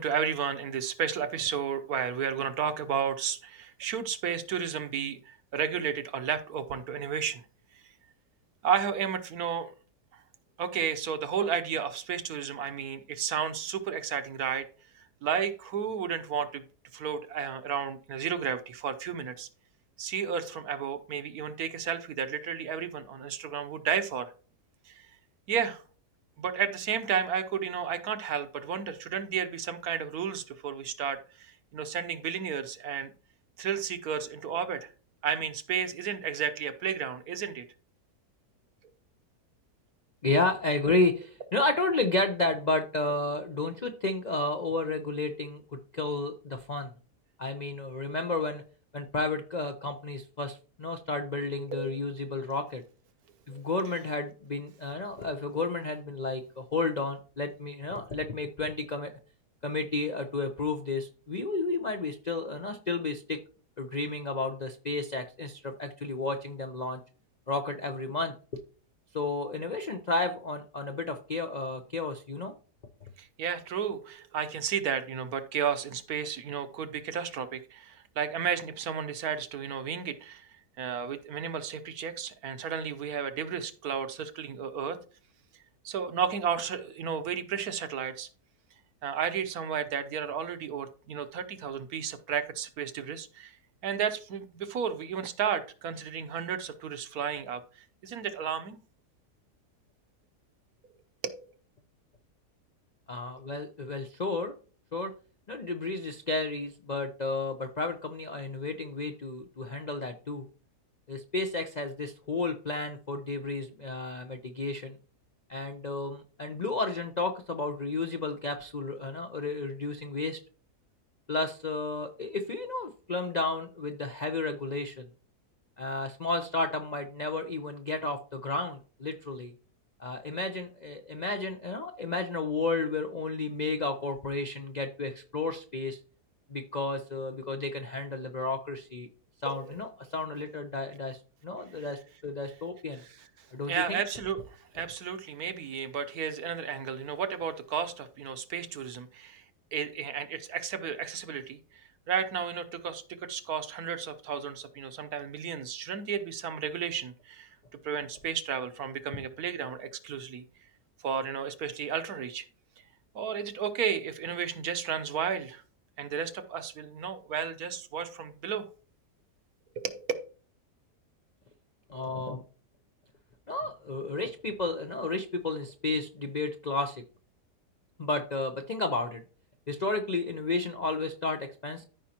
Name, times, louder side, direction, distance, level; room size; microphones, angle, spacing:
voice 1, 0.0-7.4 8.6-9.7 10.6-14.7 14.9-16.6 16.9-19.5 20.0-24.3 24.9-25.1 25.5-25.8 26.4-33.1 33.6-34.9 35.2-37.7 51.7-52.0 73.2-80.5 80.8-85.0 85.8-88.3 89.0-93.6 93.8-97.6 98.0-98.8 101.2-101.4 139.5-139.8 143.7-149.4 149.7-151.6 152.1-157.5 157.8-160.4 161.0-162.4 163.1-165.6 166.0-168.6 169.8-170.1, right 7 dB, 70° right, 1.2 m, -32 dB
voice 2, 40.2-46.9 47.4-48.6 48.9-52.8 53.5-59.1 59.6-63.4 63.8-67.0 67.5-68.3 69.1-72.5 103.1-104.5 104.9-105.1 105.5-110.5 111.1-115.0 115.5-120.4 121.3-125.0 125.8-129.5 130.0-136.0 136.5-139.1 139.4-143.0 143.5-144.0 171.9-172.4 173.5-177.0 178.0-179.2 179.7-181.8, left 3 dB, 55° left, 0.4 m, -32 dB
13.5 x 5.2 x 2.9 m
omnidirectional pair, 1.8 m